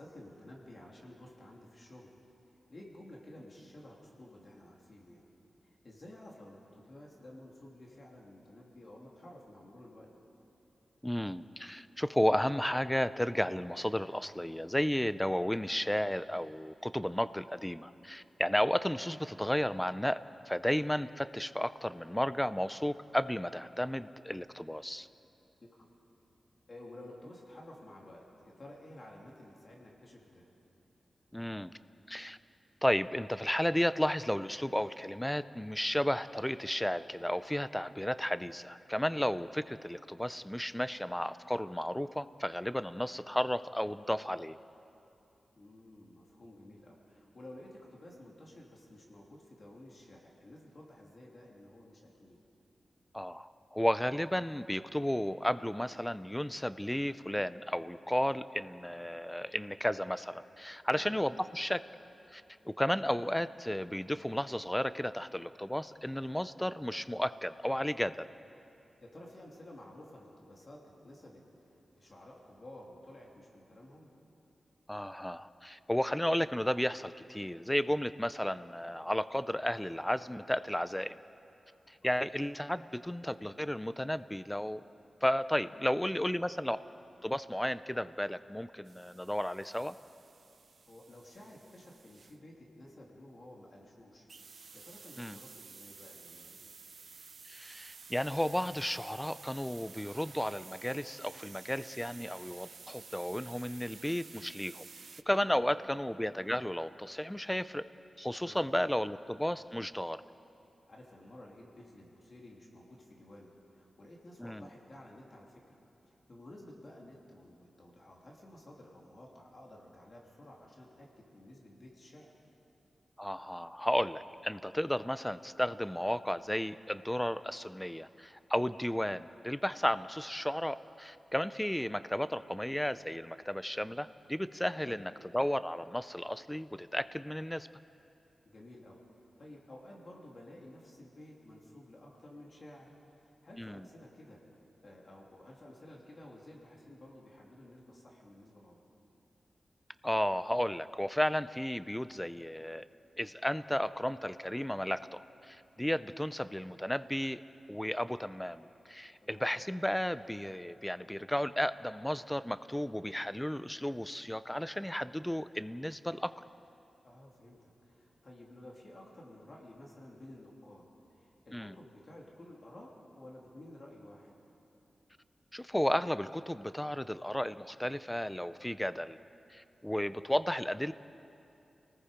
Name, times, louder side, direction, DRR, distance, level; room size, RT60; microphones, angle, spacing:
voice 1, 0.0-2.1 2.7-5.2 5.6-10.1 25.6-25.9 26.7-30.5 45.5-52.4 60.9-61.2 69.0-74.1 82.0-82.1 85.6-86.2 90.8-94.3 94.7-96.7 105.5-105.6 108.4-108.8 110.9-115.8 116.1-122.3 134.8-135.0 138.4-139.0 139.4-142.9 143.2-144.4 144.8-148.8 159.2-159.5 167.0-174.3, left 1 dB, 40° left, -2 dB, 2.8 m, -53 dB
voice 2, 11.0-20.2 20.5-25.1 31.3-31.7 32.1-32.4 32.8-44.6 53.1-61.8 62.3-68.3 74.9-81.2 81.9-84.8 85.2-86.8 87.2-89.9 95.2-95.4 97.4-104.8 105.3-107.8 108.2-110.2 114.4-114.6 123.2-137.7 143.6-143.8 150.0-152.8 153.2-157.4 157.7-166.4 171.5-171.7 175.5-179.2 179.5-180.9, left 1 dB, 5° left, 13 dB, 0.5 m, -33 dB
sound 1, 88.9-92.4 94.3-105.2, right 5 dB, 55° right, 0.6 m, -53 dB
29.5 x 19.0 x 5.1 m, 2.8 s
wide cardioid pair, 170°, 0 cm